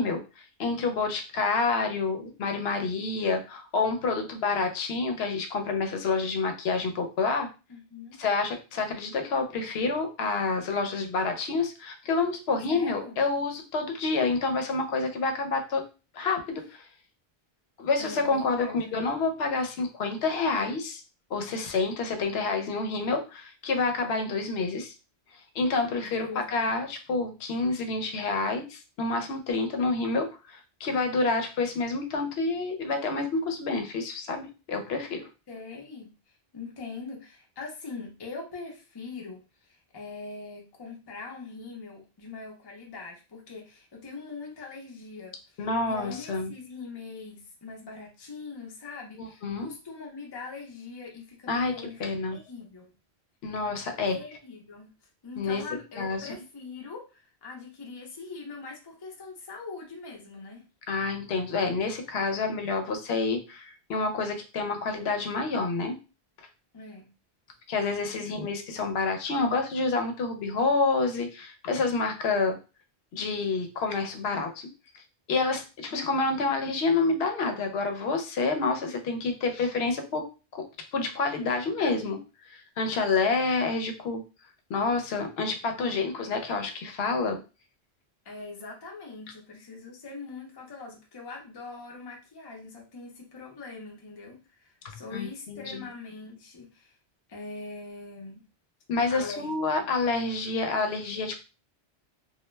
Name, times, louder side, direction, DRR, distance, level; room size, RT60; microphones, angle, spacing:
voice 1, 0.0-7.5 8.2-15.8 16.1-16.9 17.8-21.0 21.3-24.9 25.5-35.3 45.6-46.5 49.2-49.7 51.5-51.7 52.0-52.4 53.4-54.2 55.4-55.6 56.0-56.3 60.9-66.0 67.7-72.6 73.1-74.7 75.3-80.3 80.5-80.7 80.9-82.2 82.5-84.2 84.7-87.4 94.8-95.9 98.9-101.4, left 3 dB, 80° left, 6 dB, 0.8 m, -28 dB
voice 2, 7.7-8.2 12.7-13.2 18.0-19.1 26.0-26.7 35.5-52.0 52.3-52.9 54.1-54.9 55.2-60.6 66.7-67.1 68.1-68.3 75.9-76.4 85.6-86.0 88.2-96.9 97.3-98.4 99.1-99.9, left 4 dB, 30° left, -1 dB, 0.6 m, -42 dB
2.2 x 2.1 x 3.1 m, 0.31 s
omnidirectional pair, 1.1 m